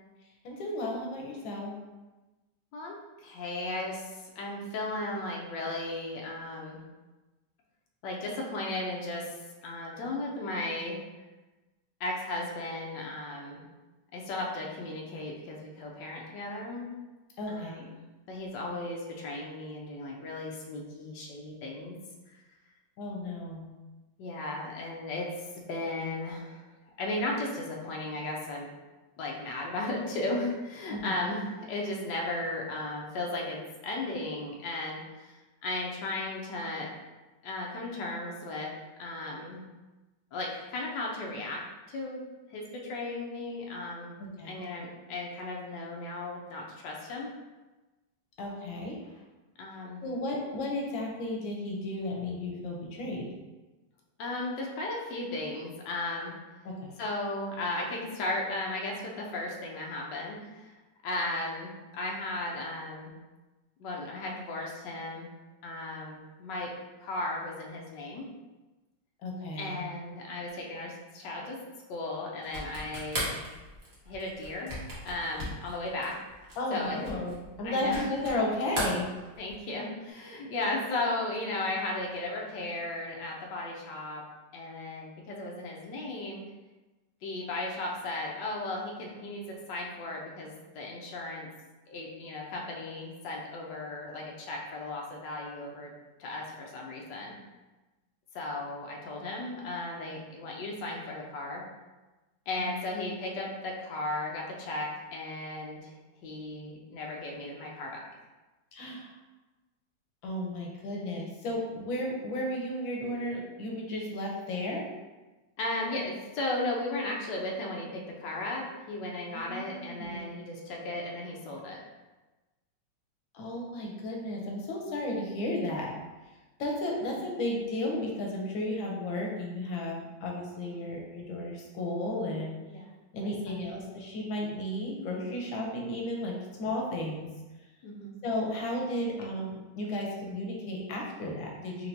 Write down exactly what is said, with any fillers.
I'm doing well. How about yourself? Okay, I just I'm feeling like really um like disappointed and just uh dealing with my ex-husband. Um I still have to communicate because we co-parent together. Um Okay. but he's always betraying me and doing like really sneaky, shady things. Oh no. Yeah, and it's been I mean, not just disappointing, I guess I'm like mad about it too. Mhm. um it just never um feels like it's ending, and I'm trying to uh, come to terms with, um, like, kind of how to react to his betraying me. Um, I Okay. mean, I'm, I kind of know now not to trust him. Okay. Um, Well, what what exactly did he do that made you feel betrayed? um, there's quite a few things. Um, Okay. so uh, I can start, um, I guess, with the first thing that happened. Um, I had um, when I had divorced him, um, my car was in his name. Okay. And I was taking our s child to school, and then I hit a deer, um, on the way back. So Oh I no. I'm I glad know. you guys are okay. Thank you. Yeah, so, you know, I had to get it repaired at the body shop, and then because it was in his name, the body shop said, "Oh, well, he can he needs to sign for it because the insurance a you know, company sent over, like, a check for the loss of value over to us for some reason." So I told him, uh, "They want you to sign for the car." And so he picked up the car, got the check, and he never gave me my car back. Oh my goodness. So where where were you and your daughter? You were just left there? Um, yeah, so no, we weren't actually with him when he picked the car up. He went and got it, and then he Oh. just took it, and then he sold it. Oh my goodness. I'm so sorry to hear that. That's a that's a big deal because I'm sure you have work and you have obviously your your daughter's school and Yeah, my anything son. else that she might need, grocery shopping even, like small things. Mhm. So how did um you guys communicate after that? Did you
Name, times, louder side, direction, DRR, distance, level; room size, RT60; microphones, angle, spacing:
voice 1, 0.4-1.7 17.4-17.9 23.0-23.7 30.9-31.3 44.4-44.6 48.4-49.0 50.0-53.3 56.6-56.9 69.2-69.8 76.6-79.1 102.6-102.7 108.7-109.1 110.2-114.9 119.3-120.2 123.3-126.0 126.6-132.5 133.1-137.3 138.2-141.9, left 1 dB, 90° left, -1 dB, 1.6 m, -34 dB
voice 2, 2.7-6.8 8.0-9.3 9.6-11.0 12.0-13.7 14.1-16.9 17.5-17.9 18.3-22.0 24.2-26.7 27.0-28.7 29.2-36.9 37.4-38.7 39.0-39.6 40.3-41.6 41.9-42.2 42.5-44.1 44.4-47.3 49.6-50.0 54.2-56.3 57.0-60.7 61.0-63.1 63.8-65.3 65.6-66.7 67.0-68.3 69.6-71.6 71.9-73.4 74.1-74.8 75.0-76.1 76.7-77.1 77.6-78.1 79.4-84.2 84.5-86.4 87.2-91.5 91.9-95.9 96.2-97.3 98.3-101.6 102.5-105.9 106.2-108.0 115.6-121.8 130.7-131.0 132.7-132.9 133.2-133.8 137.8-138.1, left 2 dB, 70° left, -2 dB, 1.3 m, -35 dB
sound 1, 72.4-78.4 78.7-79.7, equal, 45° right, 1.5 m, -38 dB
4.5 x 3.2 x 2.7 m, 1.1 s
omnidirectional pair, 2.1 m